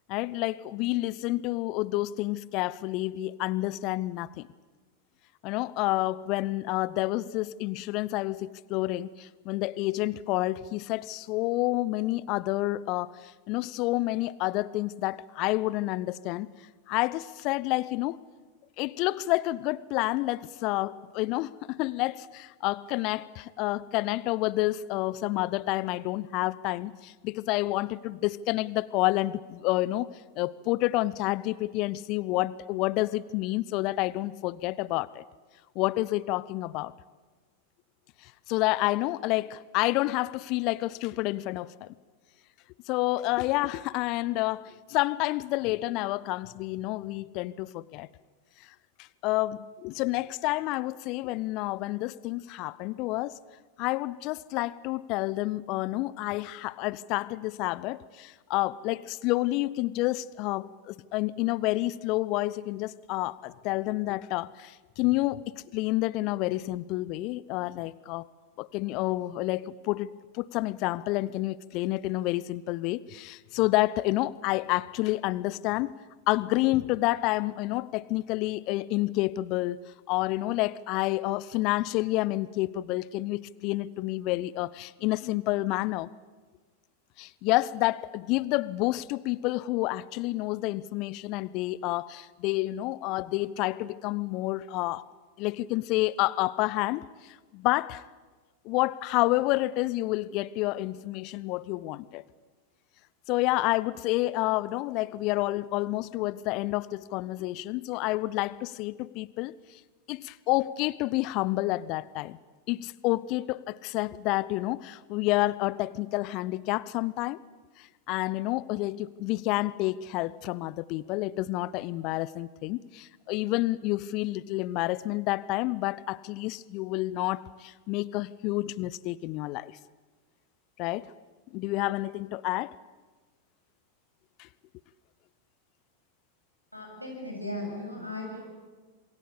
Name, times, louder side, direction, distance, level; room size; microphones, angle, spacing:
voice 1, 0.1-4.5 5.4-16.5 16.9-18.2 18.8-30.1 30.4-35.2 35.7-36.9 38.2-41.9 42.9-48.1 49.0-53.4 53.8-68.3 68.6-75.9 76.3-79.8 80.1-86.1 87.2-95.0 95.4-98.0 98.6-102.2 103.3-109.8 110.1-112.4 112.7-117.4 117.8-129.8 130.8-131.1 131.5-132.8 134.4-134.5, left 18 dB, 40° left, 0.7 m, -29 dB
voice 2, 136.7-138.5, left 1 dB, 90° right, 7.7 m, -37 dB
27.0 x 22.0 x 8.6 m
figure-of-eight pair, 90°, 0 cm